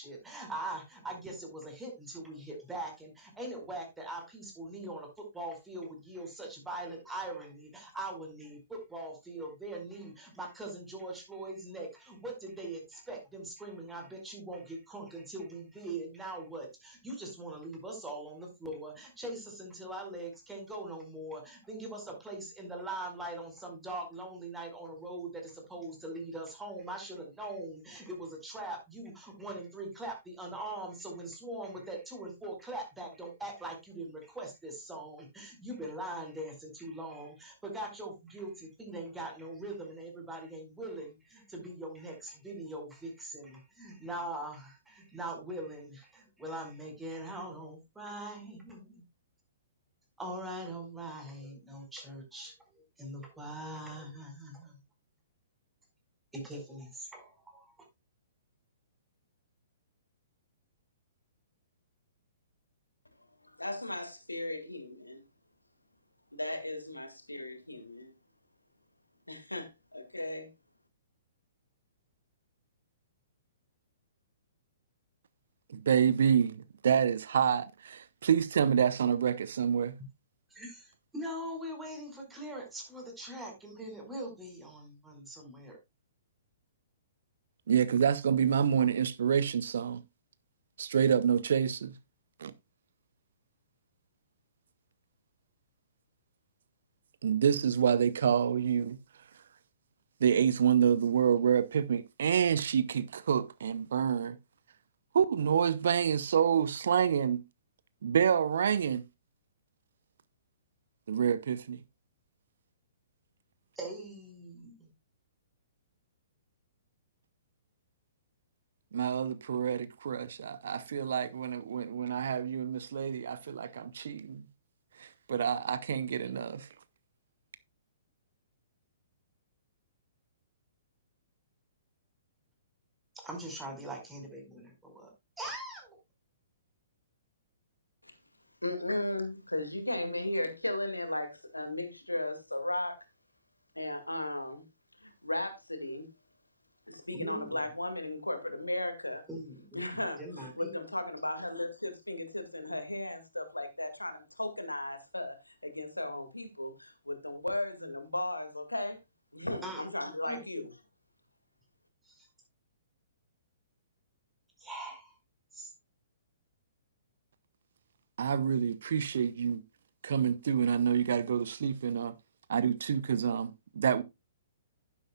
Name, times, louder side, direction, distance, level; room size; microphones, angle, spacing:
voice 1, 0.0-49.0 50.2-54.8 56.3-57.7 80.5-85.8 113.8-114.9 133.1-135.1 135.4-136.0 147.1-147.6 149.3-150.7 159.6-159.8 160.2-160.4 162.0-162.3 164.6-165.1 165.5-165.7, right 1 dB, 10° right, 4.7 m, -42 dB
voice 2, 63.6-65.2 66.3-68.1 69.3-70.5 138.0-138.1 138.6-143.0 143.8-144.6 145.0-146.1 146.9-149.2 149.7-159.0 159.3-160.7, left 1 dB, 85° left, 2.0 m, -36 dB
voice 3, 75.7-80.0 87.7-90.0 90.8-92.0 92.4-92.5 97.2-99.0 100.2-104.4 105.1-107.4 108.0-109.1 111.1-111.8 118.9-124.5 125.0-126.7 168.2-169.6 170.0-172.1 172.5-174.0, right 8 dB, 60° right, 0.7 m, -28 dB
11.0 x 10.5 x 2.3 m
figure-of-eight pair, 115°, 0 cm